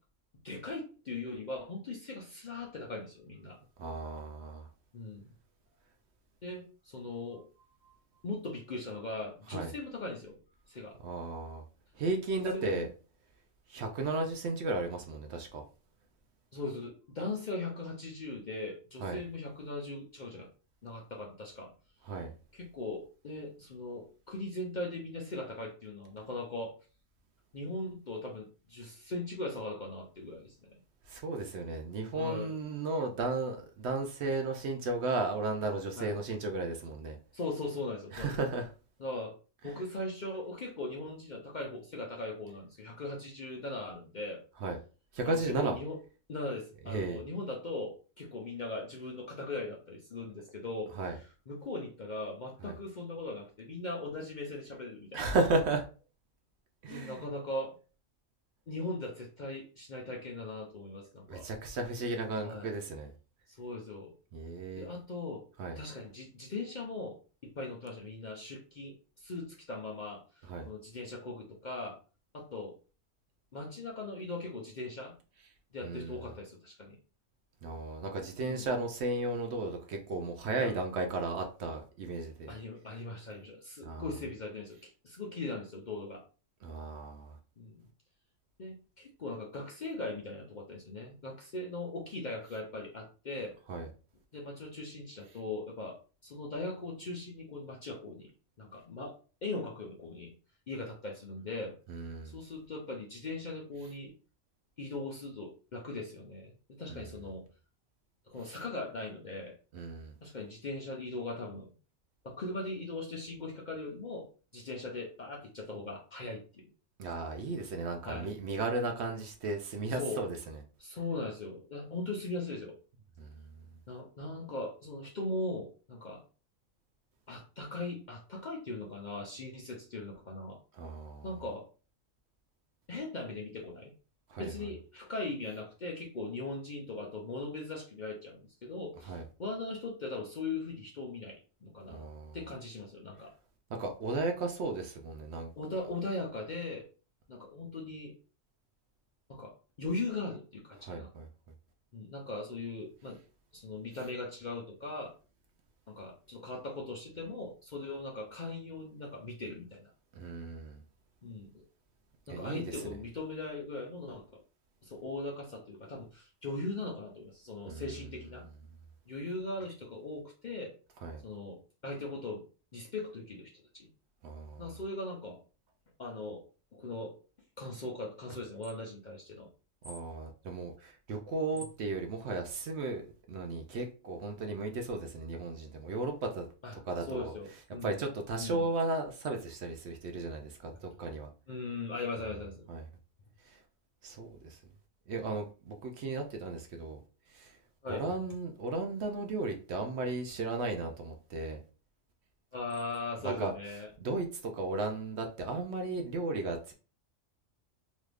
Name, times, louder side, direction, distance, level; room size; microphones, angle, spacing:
voice 1, 0.4-3.6 4.9-5.3 6.4-8.0 8.2-11.0 12.5-12.8 16.5-20.5 20.8-21.7 22.5-26.7 27.5-30.7 32.1-32.5 36.0-36.1 37.3-38.4 39.0-39.3 39.6-44.4 45.2-46.0 46.3-55.2 56.9-57.8 58.7-61.5 62.4-62.7 63.5-64.1 64.8-65.4 65.8-72.0 72.3-72.7 73.5-75.1 75.7-77.0 78.4-78.7 80.6-80.7 82.5-86.2 87.6-87.9 88.6-93.5 94.3-98.3 98.6-99.1 99.4-100.3 100.7-101.8 102.2-104.1 104.8-107.4 108.3-109.6 110.2-111.7 112.2-114.3 114.5-116.6 118.0-118.3 119.9-120.2 120.8-122.8 123.9-126.2 127.3-130.6 131.2-131.7 132.9-133.9 134.4-142.0 142.3-143.3 145.6-146.9 147.3-148.1 149.3-151.1 151.9-153.2 153.5-155.1 155.9-159.9 161.2-161.6 162.3-164.3 164.8-168.5 169.1-170.7 171.2-172.4 172.7-173.9 174.6-175.4 176.0-176.4 176.7-177.1 177.6-179.5 181.5-181.6 186.6-188.0 188.4-188.6 191.5-192.6 197.8-198.0 202.5-203.9, left 2 dB, 50° left, 0.6 m, -39 dB
voice 2, 3.8-4.7 9.5-9.7 11.0-11.6 12.0-12.9 13.7-15.6 19.0-19.2 22.0-22.3 31.1-37.2 38.1-38.7 39.6-39.8 44.6-44.8 45.1-45.8 46.9-47.2 50.9-51.2 52.6-52.8 55.1-55.8 56.8-57.2 61.3-63.1 64.3-64.9 65.6-65.8 70.5-70.7 75.8-76.3 77.6-82.5 83.8-84.1 86.6-87.4 93.7-93.9 101.9-102.4 106.9-107.1 109.7-110.1 117.0-120.6 123.2-123.7 130.8-131.3 134.3-134.5 139.1-139.3 141.9-142.4 143.8-145.5 150.8-151.3 160.1-160.8 162.3-163.0 167.7-167.9 171.0-171.2 174.2-174.7 179.8-183.0 183.3-186.5 186.9-187.3 187.8-191.3 192.7-192.8 193.4-193.6 194.0-194.6 195.1-197.0 197.3-197.6 197.9-201.6 203.2-203.5 204.0-206.7, right 2 dB, 65° right, 0.8 m, -35 dB
3.0 x 2.5 x 3.3 m
omnidirectional pair, 1.3 m